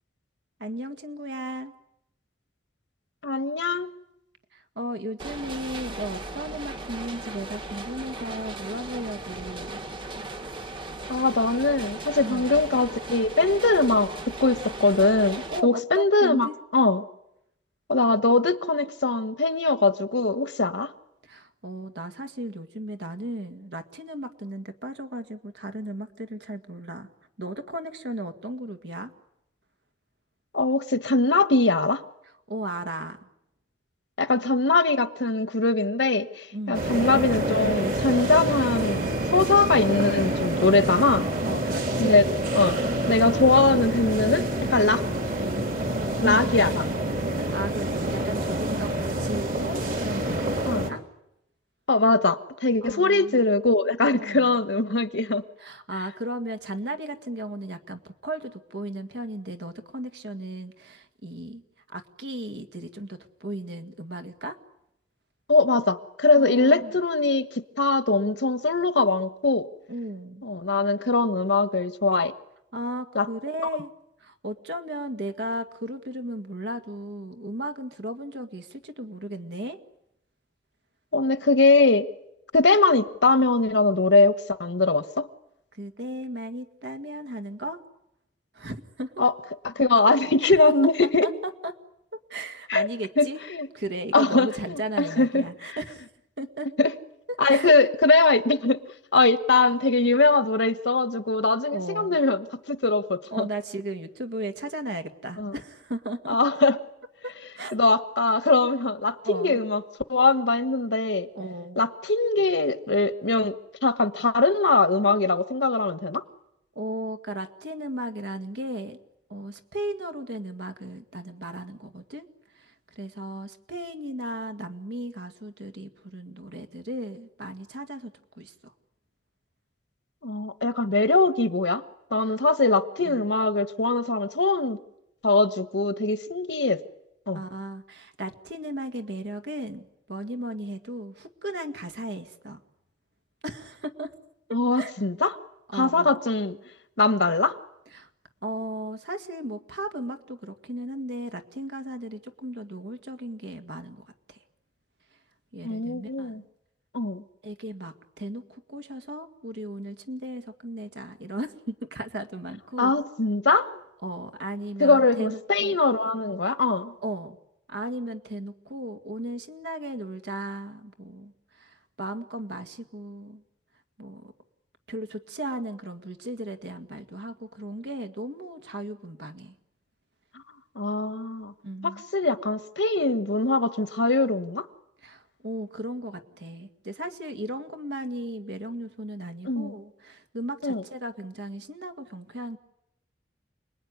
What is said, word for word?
안녕, 친구야. 안녕? 어, 요즘에 너 어떤 음악 듣는지 내가 궁금해서 물어보려고. 아, 나는 사실 응. 방금까지 밴드 음악 듣고 있었거든. 너 어, 혹시 어떤 밴드 밴드? 음악, 어, 나 너드 커넥션 팬이어가지고, 혹시 알아? 어, 나 사실 요즘에 나는 라틴 음악 듣는데 빠져가지고 다른 음악들을 잘 몰라. 너드 커넥션은 어떤 그룹이야? 어, 혹시 잔나비 알아? 어, 알아. 약간 잔나비 같은 그룹인데, 응. 약간 잔나비는 좀 잔잔한 서사가 있는 좀 노래잖아. 어, 그렇지. 근데, 어, 내가 좋아하는 밴드는 약간 락, 응. 락이야, 락. 아, 그 약간 조금 더 거칠고 그런 어, 그룹이구나. 어, 맞아. 되게 소리 아, 지르고 약간 어. 그런 음악이야. 아, 그러면 잔나비 같은 경우는 약간 보컬도 돋보이는 편인데 너드 커넥션은 이 악기들이 좀 더 돋보이는 음악일까? 어, 맞아. 그래서 어, 일렉트로닉 기타도 엄청 솔로가 많고, 오. 어, 나는 그런 음악을 좋아해. 아, 라, 그래? 어쩌면 내가 그룹 이름은 몰라도 음악은 들어본 적이 있을지도 모르겠네. 어, 근데 그게 그대만 있다면이라는 노래 혹시 안 들어봤어? 그대만 있다면 하는 거? 어, 그, 아, 그거 아니긴 한데. 아니겠지? 그래, 이건 너무 잔잔한 음악이야. 아니, 그, 그대만 있다면. 어, 일단 되게 유명한 노래 있어가지고, 나중에 시간 어, 되면 같이 어, 들어보자. 나 지금 유튜브에 찾아놔야겠다. 어. 아, 너 아까 그러면 라틴계 어, 음악 좋아한다 했는데 어. 라틴계면 약간 다른 나라 음악이라고 생각을 하면 되나? 어, 그러니까 라틴 음악이라는 게 어, 스페인어로 된 음악을 나는 말하는 거거든. 그래서 스페인이나 남미 가수들이 부른 노래들을 많이 찾아서 듣고 있어. 어, 약간 매력이 뭐야? 나는 사실 라틴 어. 음악을 좋아하는 사람을 처음 봐가지고 되게 신기해. 어. 아, 라틴 음악의 매력은 뭐니 뭐니 해도 후끈한 가사에 있어. 아, 진짜? 어, 가사가 좀 남달라? 어, 사실 뭐 팝 음악도 그렇기는 한데 라틴 가사들이 조금 더 노골적인 게 많은 것 같아. 예를 들면 오, 어. 되게 막 대놓고 꼬셔서 우리 오늘 침대에서 끝내자 이런 가사도 많고 아, 진짜? 어 아니면 그거를 그럼 대놓고 스페인어로 하는 거야? 어. 어 아니면 대놓고 오늘 신나게 놀자 뭐 마음껏 마시고 뭐 별로 좋지 않은 그런 물질들에 대한 말도 하고 그런 게 너무 자유분방해. 아, 음. 확실히 약간 스페인 문화가 좀 자유로웠나? 오, 그런 것 같아. 근데 사실 이런 것만이 매력 요소는 응, 아니고 음악 응. 자체가 굉장히 신나고 경쾌한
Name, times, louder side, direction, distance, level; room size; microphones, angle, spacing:
voice 1, 0.6-1.7 4.5-9.8 12.2-12.5 15.5-16.5 21.2-27.1 27.4-29.1 32.5-33.3 36.5-36.9 41.4-42.2 46.2-46.4 47.3-51.0 52.8-53.5 54.2-54.6 55.6-61.6 61.9-64.6 66.3-66.9 69.9-70.4 72.7-73.9 74.2-79.8 85.7-87.8 88.5-89.3 91.2-91.3 91.6-91.7 92.3-93.4 93.7-96.0 96.4-96.7 97.5-97.7 101.7-102.2 103.3-106.4 107.2-107.8 109.2-109.6 111.4-111.9 116.8-119.0 119.3-122.3 122.6-128.1 128.4-128.7 133.0-133.3 137.3-142.6 143.4-144.1 144.8-144.9 145.7-146.1 147.9-148.1 148.4-154.4 155.5-156.5 157.4-163.0 164.0-165.8 167.0-167.4 167.7-173.4 174.0-174.3 174.9-179.5 181.6-182.0 185.0-192.6, right 1 dB, 75° right, 2.0 m, -35 dB
voice 2, 3.2-3.9 11.1-17.0 17.9-20.9 30.5-32.0 34.2-41.3 42.0-42.3 42.5-42.8 43.1-45.0 46.2-46.8 50.7-51.0 51.9-55.4 65.5-69.7 70.4-72.3 73.1-73.3 81.1-82.1 82.5-85.3 89.2-89.3 89.6-91.3 92.7-92.9 93.2-93.7 94.1-95.8 96.8-96.9 97.4-98.8 99.1-103.5 105.4-105.5 106.3-106.8 107.7-109.8 110.1-111.3 111.8-116.2 130.2-131.8 132.1-134.8 135.2-136.8 137.3-137.4 144.5-145.3 145.8-146.6 147.0-147.5 155.6-156.4 156.9-157.2 162.8-163.8 164.8-166.9 180.7-181.5 181.8-184.7 189.4-189.8 190.6-190.8, left 3 dB, 85° left, 1.2 m, -21 dB
sound 1, 5.2-15.6, right 2 dB, 30° right, 1.3 m, -37 dB
sound 2, 36.7-50.9, right 1 dB, 50° right, 3.4 m, -27 dB
29.5 x 21.0 x 9.6 m
head